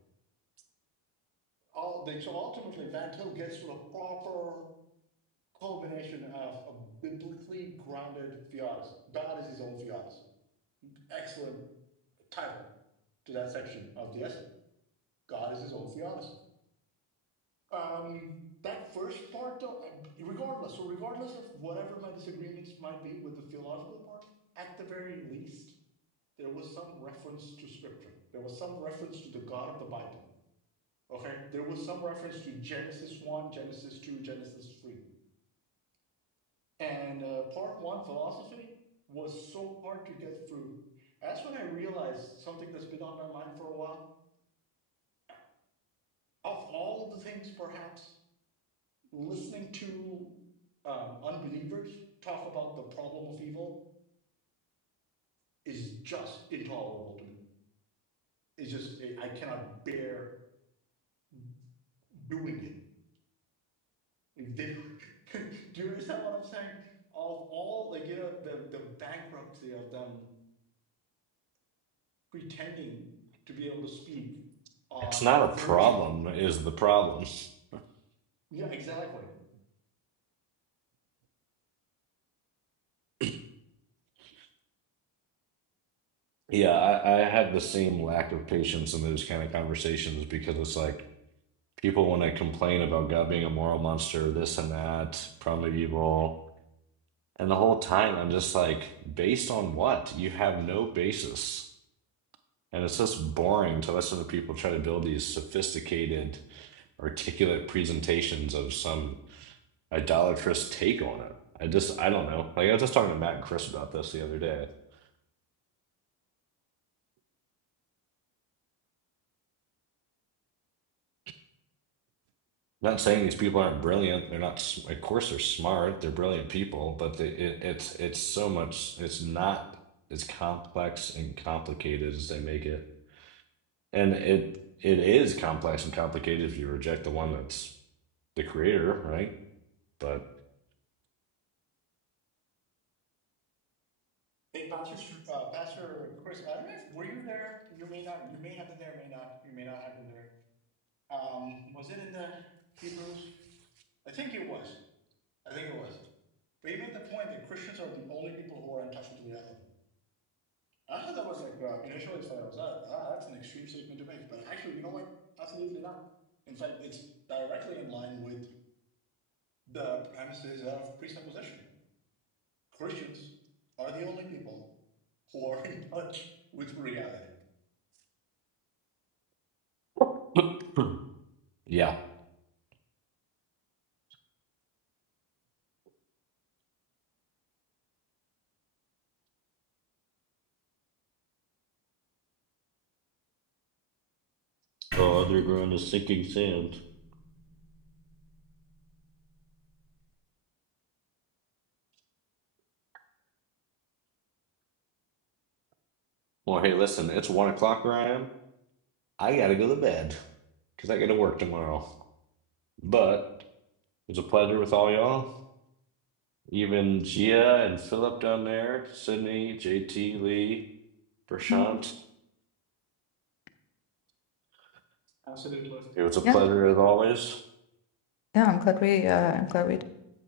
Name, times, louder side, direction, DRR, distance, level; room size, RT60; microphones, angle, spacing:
voice 1, 1.7-4.6 5.6-10.2 10.8-11.6 12.3-12.6 13.3-14.4 15.3-16.3 17.7-18.3 18.6-24.3 24.6-25.6 26.4-30.2 31.1-35.0 36.8-38.7 39.1-40.7 41.2-44.0 45.3-45.4 46.4-48.1 49.1-50.3 50.8-53.7 55.7-57.3 58.6-60.3 61.3-61.5 62.1-62.7 64.4-66.7 67.1-70.3 72.3-73.0 73.5-74.3 74.9-75.3 75.6-76.0 78.5-79.3 144.5-150.2 151.1-152.4 152.8-153.3 154.1-154.8 155.5-156.0 156.6-159.5 160.9-165.0 165.4-166.0 166.5-168.4 169.7-171.6 172.8-173.3 173.8-174.6 175.3-176.2 176.5-177.3 225.3-225.9, right 4 dB, 75° right, 1 dB, 2.4 m, -41 dB
voice 2, 75.0-77.8 83.2-83.4 84.2-84.5 86.5-90.9 91.8-96.3 97.4-101.7 102.7-109.6 109.9-111.3 111.6-114.7 122.8-129.6 130.1-132.8 133.2-133.4 133.9-134.4 134.8-137.7 138.4-139.3 140.0-140.2 152.8-153.1 180.0-180.1 180.3-180.4 180.8-181.0 181.7-182.0 195.0-196.8 206.5-208.3 209.2-210.2 210.8-211.9 212.8-213.2 214.1-215.3 216.5-220.6 221.3-221.9 226.0-227.4, right 10 dB, 55° right, 10 dB, 0.6 m, -28 dB
sound 1, 194.9-198.9, right 1 dB, 25° right, 2.3 m, -40 dB
voice 3, 228.3-229.8, left 12 dB, 90° left, 12 dB, 0.7 m, -24 dB
8.8 x 5.4 x 4.7 m, 0.80 s
supercardioid pair, 80°, 48 cm